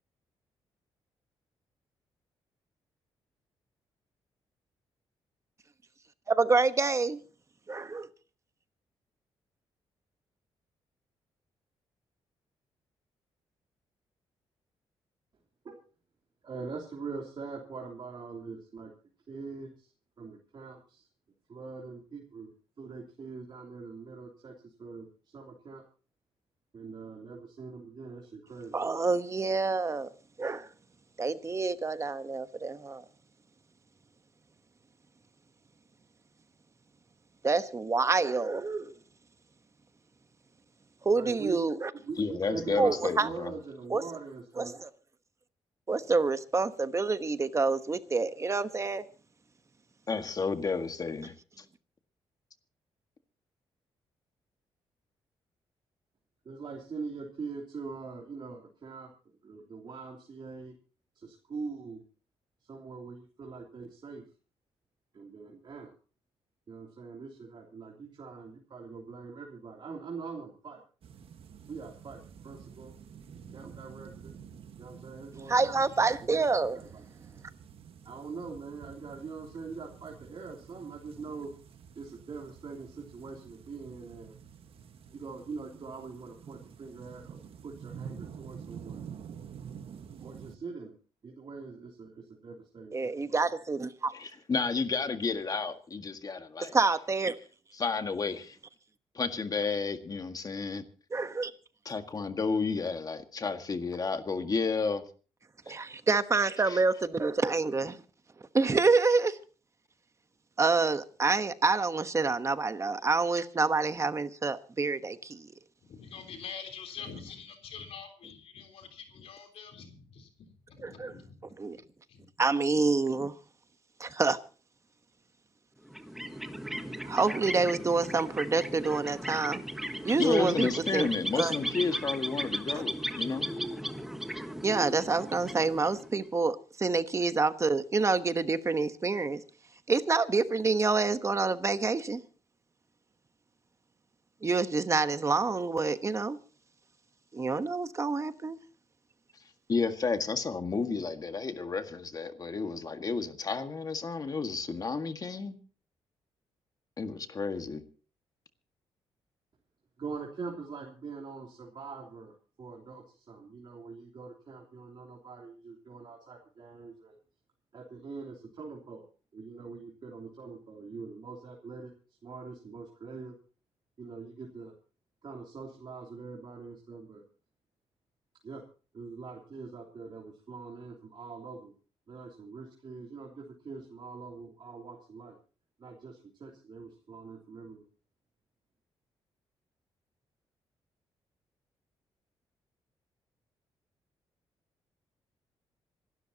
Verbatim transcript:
Have a great day. Hey, that's the real sad part about all this. Like the kids from the camps, the flooding, people flew their kids down there in the middle of Texas for a summer camp and uh, never seen them again. That shit crazy. Oh, yeah. They did go down there for that, huh? That's wild. Who do you... Yeah, that's devastating. How, what's, what's, the, what's the responsibility that goes with that? You know what I'm saying? That's so devastating. It's like sending your kid to, uh, you know, a camp, the, the Y M C A, to school, somewhere where you feel like they're safe. And then, damn. You know what I'm saying? This shit happened. Like, you trying, you probably gonna blame everybody. I, I know I want to fight. We got to fight. Principal, camp director. You know what I'm saying? How you gonna fight them? I don't know, man. I got, you know what I'm saying? You got to fight the air or something. I just know it's a devastating situation to be in. And you go, you know, you don't always want to point the finger at or put your anger towards someone, or just sit in it. Either way, it's, it's a it's a devastating. Yeah, you got to sit it out. Nah, you got to get it out. You just got to like. It's called therapy. Find a way. Punching bag. You know what I'm saying? Taekwondo. You gotta like try to figure it out. Go yell. You gotta find something else to do with your anger. uh, I I don't want shit on nobody though. I don't wish nobody having to bury their kid. You gonna be mad at yourself for sending them children off when you didn't want to keep them your own deaths? I mean, hopefully they was doing something productive during that time. Usually yeah, when people say, most of the kids probably wanted to go, you know. Yeah, that's what I was gonna say. Most people send their kids off to, you know, get a different experience. It's no different than your ass going on a vacation. Yours just not as long, but you know, you don't know what's gonna happen. Yeah, facts. I saw a movie like that. I hate to reference that, but it was like it was in Thailand or something. It was a tsunami came. It was crazy. Going to camp is like being on Survivor for adults or something. You know, when you go to camp, you don't know nobody. You're just doing all type of games, and at the end, it's a totem pole. You know where you fit on the totem pole. You're the most athletic, smartest, the most creative. You know, you get to kind of socialize with everybody and stuff. But yeah. There's a lot of kids out there that was flown in from all over. They're like some rich kids, you know, different kids from all over, all walks of life. Not just from Texas, they was flown in from everywhere.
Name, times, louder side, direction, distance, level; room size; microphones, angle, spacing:
voice 1, 6.3-7.2 7.7-8.1 28.7-30.1 30.4-30.7 31.2-33.0 37.4-38.9 41.0-41.9 42.8-43.3 43.9-44.0 44.6-44.9 45.9-49.0 75.5-76.8 92.9-94.1 96.7-97.3 101.1-101.5 105.7-108.0 108.5-109.4 110.6-115.5 120.8-121.1 121.6-121.8 122.4-123.3 124.0-124.4 127.0-129.6 130.0-131.1 131.4-131.5 134.6-139.4 139.9-142.2 144.4-146.4 147.3-148.6, right 4 dB, 30° right, 1.2 m, -27 dB
voice 2, 16.4-18.9 19.3-19.9 20.2-21.1 21.5-22.5 22.8-25.8 26.7-28.7 41.1-41.6 42.1-44.7 56.4-59.1 59.4-60.7 61.1-62.0 62.7-64.2 65.1-65.9 66.7-70.8 71.7-72.9 73.5-74.3 74.8-75.8 76.3-76.4 76.7-76.9 78.0-81.5 81.9-84.3 85.1-87.4 87.6-89.0 90.2-91.0 91.2-93.4 160.0-167.1 167.7-169.1 169.3-171.9 172.2-173.3 174.0-174.7 175.2-177.2 178.4-178.6 178.9-181.7 182.1-185.3 185.8-187.8, right 4 dB, 50° right, 3.2 m, -43 dB
voice 3, 42.2-43.5 50.1-51.6 94.2-96.8 97.7-98.6 99.2-100.8 101.9-105.0 105.7-105.8 106.7-106.8 130.2-133.5 149.7-155.6 157.0-157.8, left 4 dB, 35° left, 1.8 m, -32 dB
sound 1, 71.0-90.6, right 7 dB, 65° right, 1.5 m, -49 dB
voice 4, 115.8-122.3, left 6 dB, 75° left, 3.7 m, -46 dB
sound 2, 125.9-136.3, equal, 5° right, 1.4 m, -36 dB
26.5 x 12.5 x 2.9 m
cardioid pair, 90°, 10 cm